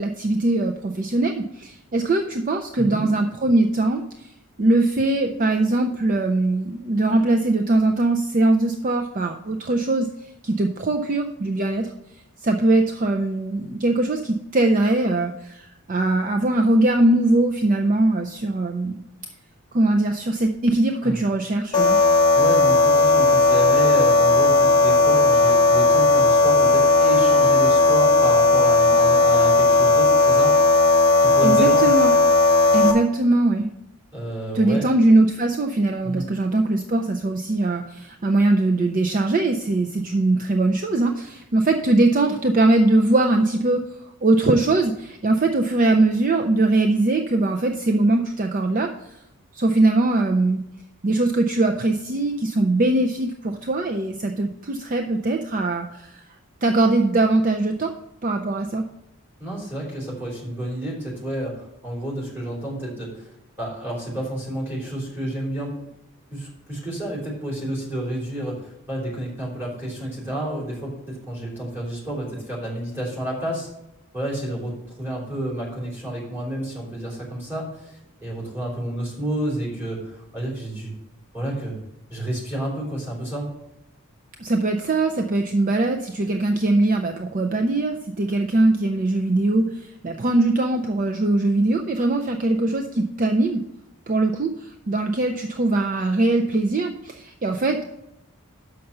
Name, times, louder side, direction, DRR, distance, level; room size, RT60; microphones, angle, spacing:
voice 1, 0.0-4.3 4.6-11.9 12.4-19.0 19.7-22.0 31.4-32.2 32.7-33.7 34.5-43.8 44.2-48.9 49.5-50.6 51.0-56.2 56.6-57.9 58.2-58.8 84.4-93.6 94.1-97.8, right 2 dB, 35° right, 4 dB, 0.4 m, -21 dB
sound 1, 21.7-32.9, left 2 dB, 20° left, 1.1 m, -16 dB
voice 2, 22.3-30.6 31.2-31.9 34.1-34.9 36.0-36.3 59.4-63.3 63.6-65.8 66.3-73.7 74.1-80.9 81.3-81.8 82.1-83.5, right 1 dB, 10° right, -5 dB, 3.4 m, -30 dB
6.6 x 5.8 x 6.6 m, 0.86 s
head